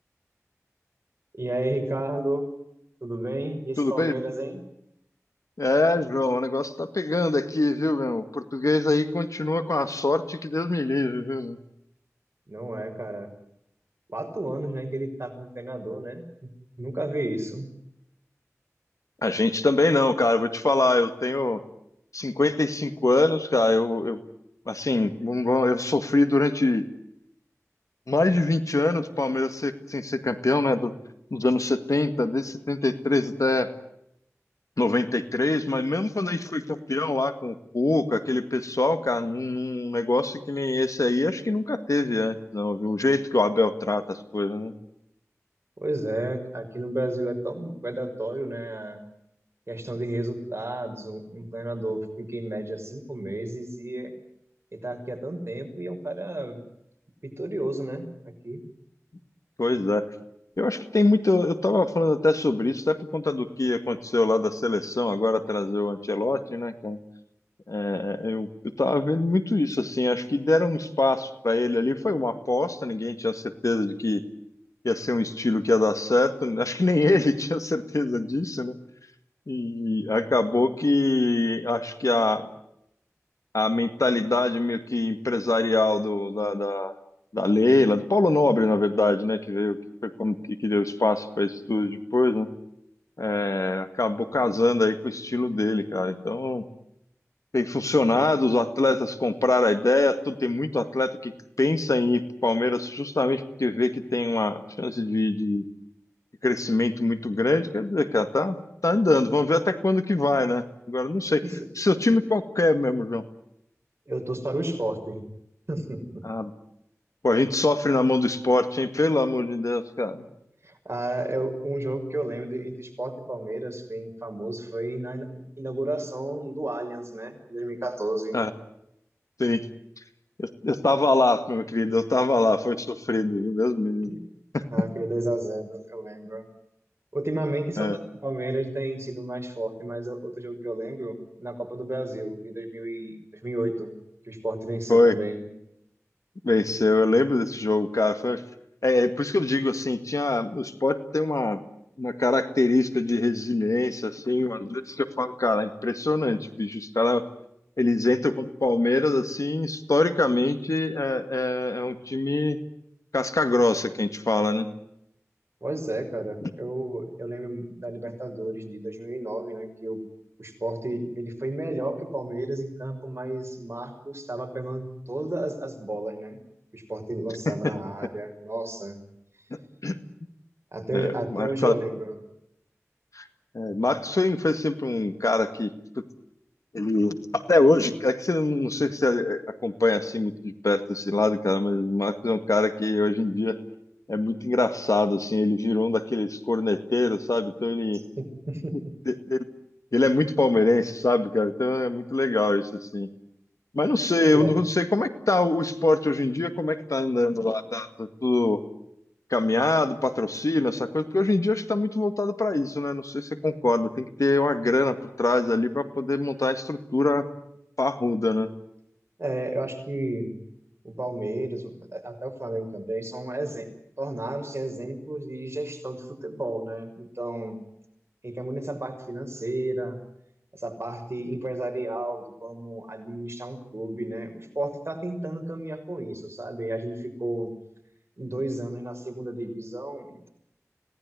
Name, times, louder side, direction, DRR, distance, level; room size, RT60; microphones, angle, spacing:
voice 1, 1.3-2.5 3.0-4.6 12.5-13.3 14.1-16.5 16.8-17.7 45.8-49.0 49.7-54.1 54.7-56.6 57.2-58.1 58.4-58.6 111.4-111.7 114.1-115.2 115.7-116.2 120.6-125.3 125.5-128.4 134.0-134.2 134.7-136.5 137.1-143.9 144.2-145.4 146.6-146.7 165.6-170.0 170.4-176.4 176.7-179.0 180.7-182.2 197.9-198.9 204.2-204.6 219.2-220.3 220.8-223.7 224.0-227.6 228.2-230.0 230.5-237.5 238.2-240.3, right 1 dB, 50° right, 4 dB, 6.2 m, -32 dB
voice 2, 3.8-4.1 5.6-11.6 19.2-21.6 22.1-24.2 24.7-26.8 28.1-30.9 31.3-33.7 34.8-44.7 59.6-60.1 60.6-67.0 67.7-68.5 68.8-74.2 74.8-78.7 79.5-82.5 83.5-86.9 87.3-89.8 90.0-92.5 93.2-96.6 97.5-101.3 101.6-105.7 106.4-108.6 108.8-111.4 111.8-113.2 116.2-116.5 117.2-120.2 128.3-128.5 129.4-129.6 130.4-134.2 134.5-134.6 137.8-138.0 144.9-145.1 146.4-148.4 148.8-151.6 152.0-157.2 157.8-162.6 163.1-164.7 177.5-177.7 179.8-180.0 180.9-181.7 183.2-183.3 183.5-185.7 186.7-193.6 194.1-198.0 199.1-199.4 199.9-203.1 203.7-208.6 209.3-217.3 217.8-218.5, left 2 dB, 80° left, 9 dB, 2.0 m, -24 dB
26.0 x 18.5 x 9.7 m, 0.80 s
wide cardioid pair, 45°, 6 cm